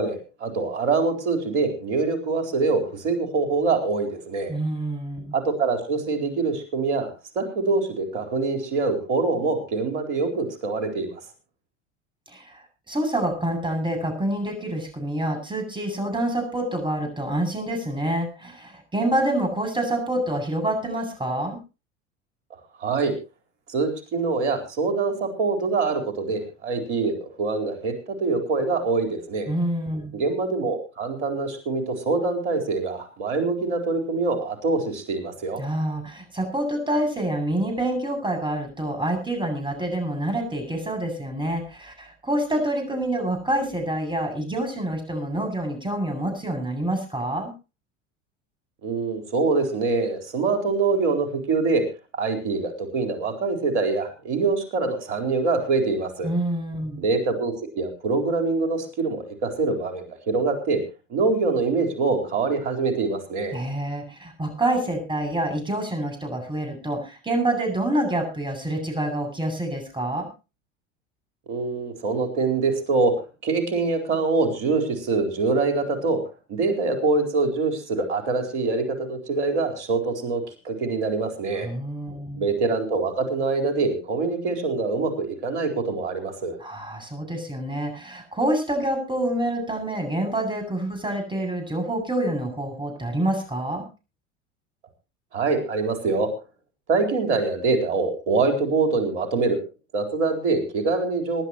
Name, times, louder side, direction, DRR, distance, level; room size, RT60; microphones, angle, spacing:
voice 1, 0.0-4.5 5.3-7.1 7.3-11.2 22.8-23.1 23.7-29.5 30.1-35.6 48.8-51.8 52.1-56.3 57.0-60.8 61.1-63.6 71.5-73.2 73.4-76.2 76.5-81.7 82.4-86.6 95.3-96.3 96.9-99.6 99.9-101.4, right 3 dB, 70° right, 5 dB, 4.5 m, -24 dB
voice 2, 4.5-5.4 12.3-12.6 12.9-21.6 29.5-30.1 35.6-47.5 56.2-57.0 63.5-70.3 81.6-82.4 86.6-93.9, right 1 dB, 15° right, 4 dB, 8.0 m, -27 dB
25.5 x 11.0 x 3.1 m, 0.31 s
hypercardioid pair, 75°, 36 cm